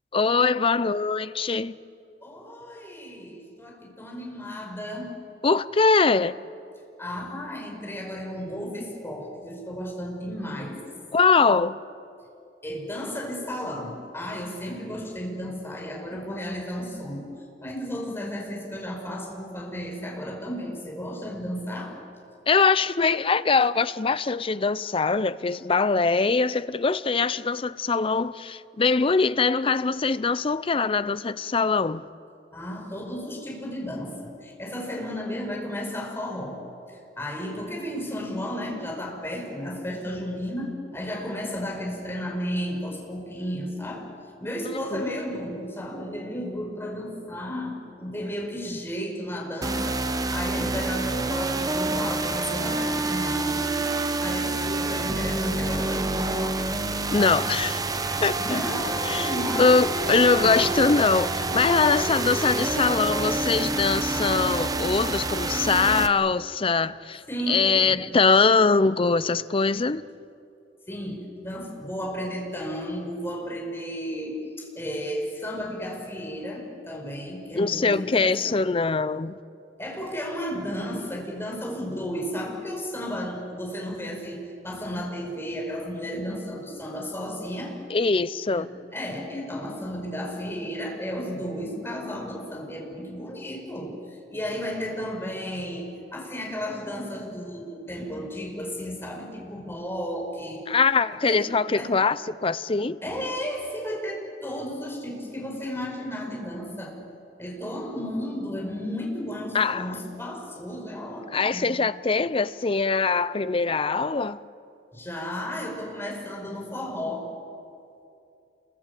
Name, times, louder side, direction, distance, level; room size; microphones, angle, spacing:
voice 1, 0.1-1.8 5.4-6.4 11.1-11.8 22.5-32.0 44.7-45.0 57.1-57.8 58.2-58.6 59.1-59.3 59.6-70.0 77.6-79.3 87.9-88.7 100.7-103.0 109.5-109.9 111.3-114.4, left 4 dB, 30° left, 0.6 m, -22 dB
voice 2, 2.2-5.2 7.0-10.8 12.6-17.3 17.6-21.9 32.5-36.6 36.9-44.1 44.4-50.0 50.3-53.9 54.2-56.6 58.4-60.6 67.3-68.1 70.9-78.6 79.8-87.8 88.5-100.7 101.2-101.5 101.7-101.9 103.0-107.0 107.4-111.8 114.9-117.3, equal, 15° left, 5.2 m, -33 dB
sound 1, 49.6-66.1, right 2 dB, 20° right, 1.0 m, -27 dB
28.5 x 22.0 x 8.4 m
head